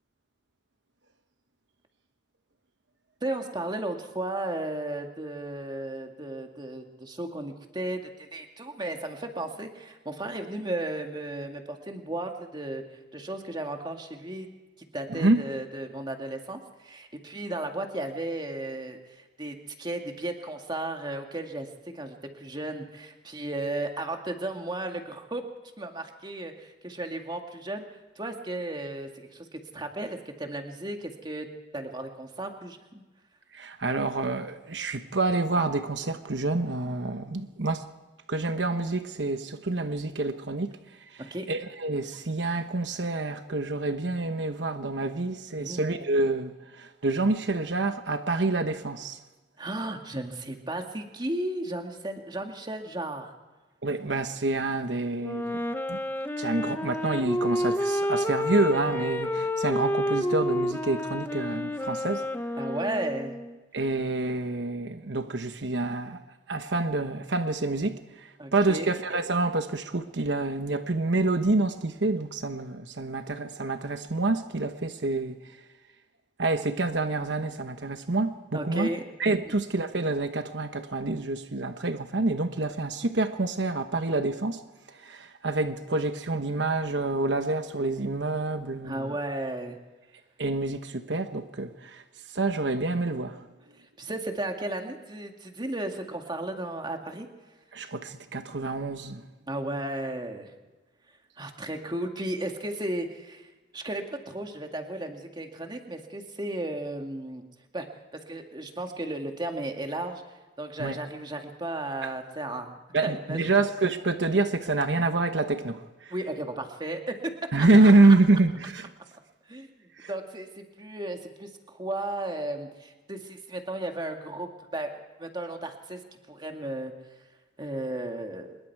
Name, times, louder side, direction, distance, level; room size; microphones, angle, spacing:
voice 1, 3.2-12.8 13.1-14.5 14.9-21.7 21.9-25.4 25.8-27.9 28.2-31.5 31.7-33.0 41.2-41.5 45.6-45.8 49.6-53.3 62.6-63.4 68.4-68.9 78.5-79.0 79.5-79.6 88.8-89.8 94.0-97.3 99.5-100.5 101.4-103.5 103.7-107.4 107.7-110.2 110.6-112.8 113.0-113.4 116.1-118.2 119.5-119.7 120.1-126.0 126.3-126.9 127.6-128.6, right 1 dB, 25° right, 2.1 m, -34 dB
voice 2, 15.1-15.4 33.5-37.8 38.3-40.7 41.1-49.2 53.8-55.6 55.9-56.0 56.4-62.2 63.7-66.2 66.5-75.4 76.4-78.9 79.2-84.6 85.0-89.1 90.4-92.0 92.3-93.4 97.7-99.2 110.8-110.9 112.0-112.1 112.9-116.1 117.5-118.9 120.0-120.1, right 2 dB, 75° right, 1.1 m, -27 dB
Wind instrument woodwind instrument, 55.2-63.6, left 1 dB, 10° left, 1.0 m, -29 dB
25.5 x 21.5 x 4.8 m
head